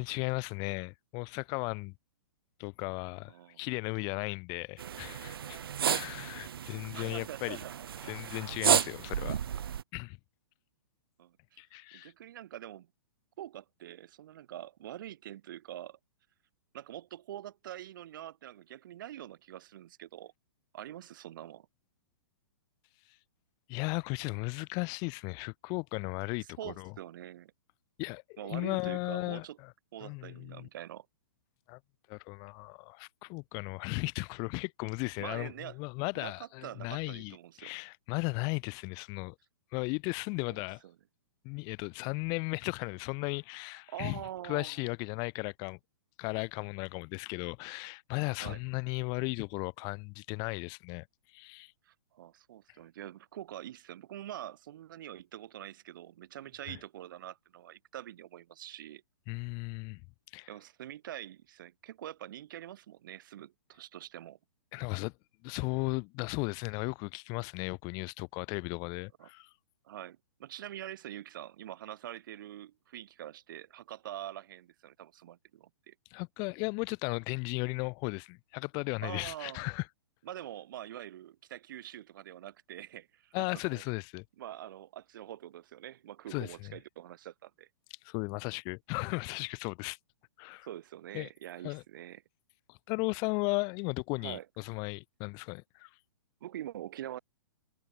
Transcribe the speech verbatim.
違いますね。大阪湾とかは、綺麗な海じゃないんで、全然やっぱり、全然違いますよ、それは。逆になんかでも、福岡ってそんななんか悪い点というか、なんかもっとこうだったらいいのになってなんか逆にないような気がするんですけど、ありますそんなもん。いやー、これちょっと難しいですね。福岡の悪いとそうっすころ。よね。いや、まあ悪いというか、もう今、ちょっとこううだったらいいのにな、みん、たいな。なんだろうな。福岡の悪いところ結構むずいですね。まあね、あの、ね、ま、まだなかったらなかったでいいとない、思うんですよ。まだないですね。その、まあ言って住んでまだ、そうっすよね。に、えっと、さんねんめとかなので、そんなに詳しいわあけじゃないからか、からかもなのかもですけど、まだあ、はい。そんなに悪いところは感じてないですね。あ、そうっすよね。いや、福岡はいいっすよね。僕もまあ、そんなには行ったことないですけど、めちゃめちゃはい。いいところだなっていうのは行くたびに思いますし、うーん。やっぱ住みたいですね。結構やっぱ人気ありますもんね、住む都市としても。なんかさ、そうだそうですね。なんかよく聞きますね。よくニュースとかテレビとかで。あ、はい。まあ、ちなみにあれですよ、ゆうきさん、今話されている雰囲気からして、博多らへんですよね、多分住まれてるのって。博、いや、もうちょっとあの、天神寄りの方ですね。博多ではないです。ああ、まあでも、まあ、いわゆる北九州とかではなくてああ、そうです、あの、そうです。まあ、あの、あっちの方ってことですよね。まあ、空港も近いそうですね。というお話だったんで。そうです。まさしく。まさしくそうです。そうですよね。え、いや、いいっあ、すね。小太郎さんは今どこにはい。お住まいなんですかね。僕今沖縄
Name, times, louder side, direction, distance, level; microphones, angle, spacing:
voice 1, 0.0-1.9 2.6-5.6 5.9-7.6 8.0-9.4 9.9-10.2 11.6-12.1 23.7-26.9 28.0-29.7 30.0-30.7 31.7-31.8 32.1-39.3 39.7-40.8 41.4-45.8 46.2-51.1 51.3-51.7 56.7-56.8 59.3-60.0 60.3-60.5 64.7-65.1 65.4-69.5 76.1-79.9 83.3-84.2 86.3-86.7 88.0-90.0 90.4-90.7 91.1-91.3 91.6-91.8 92.7-95.9, left 32 dB, 35° left, 0.5 m, -36 dB
voice 2, 3.3-3.6 6.9-8.2 11.2-11.6 11.9-12.9 13.4-16.0 16.7-20.3 20.7-21.7 26.6-27.5 28.4-29.6 29.9-31.1 35.2-35.8 36.2-37.8 40.5-40.6 43.9-44.8 48.4-48.6 51.9-59.0 60.5-64.4 69.2-69.3 69.8-75.9 79.0-79.6 80.3-83.8 84.4-87.7 90.6-92.2 94.2-94.5 96.4-97.2, right 12 dB, 55° right, 3.9 m, -45 dB
sound 1, 4.8-9.8, right 9 dB, 75° right, 0.7 m, -32 dB
hypercardioid pair, 125°, 12 cm